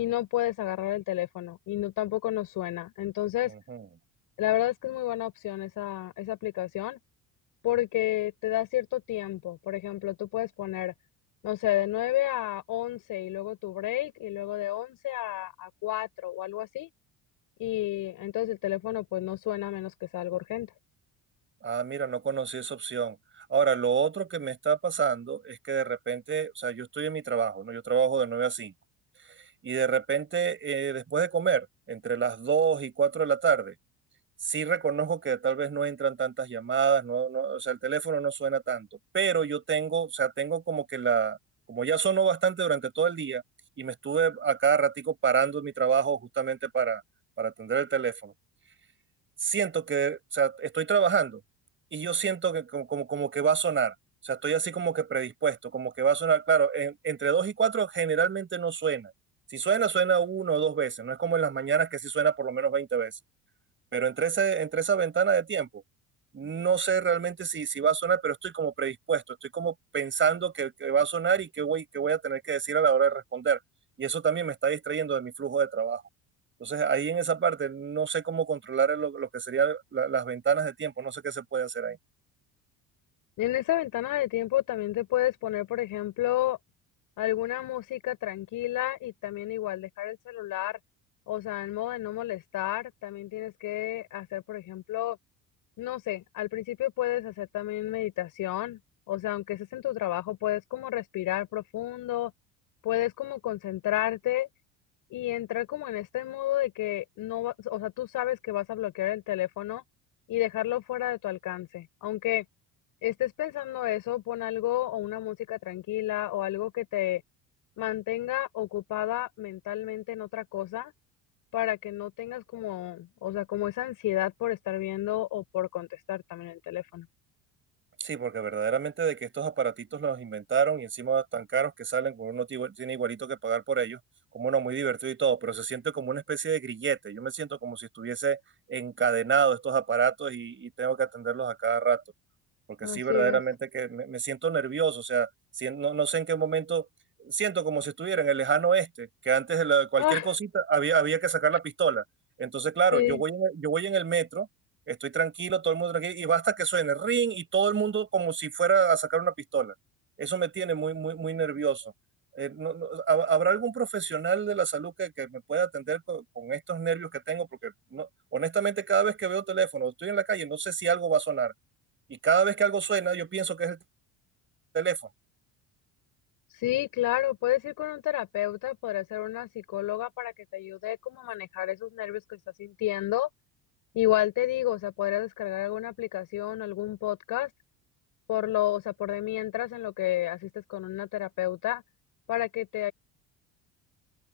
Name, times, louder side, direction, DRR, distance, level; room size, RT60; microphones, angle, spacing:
voice 1, 0.0-3.5 4.4-7.0 7.6-10.9 11.4-16.9 17.6-20.7 83.4-86.6 87.2-90.8 91.3-95.2 95.8-98.8 99.1-102.3 102.8-104.5 105.1-109.8 110.3-112.4 113.0-117.2 117.8-120.9 121.5-127.1 142.8-143.4 150.0-150.3 152.9-153.2 176.5-183.3 183.9-187.5 188.3-191.8 192.3-192.9, left 14 dB, 65° left, 7.7 m, -30 dB
voice 2, 21.6-28.7 29.6-33.7 34.4-38.9 39.1-41.4 41.7-43.4 43.8-47.0 47.4-48.3 49.4-51.4 51.9-53.9 54.2-59.1 59.5-63.1 63.9-65.8 66.3-73.6 74.0-76.0 76.6-82.0 128.0-134.0 134.3-138.4 138.7-142.0 142.7-145.3 145.6-146.9 147.2-152.0 152.4-154.5 154.9-159.7 160.2-161.9 162.3-171.5 172.1-173.8 174.7-175.0, right 7 dB, 35° right, 7.3 m, -27 dB
open air
supercardioid pair, 105°, 35 cm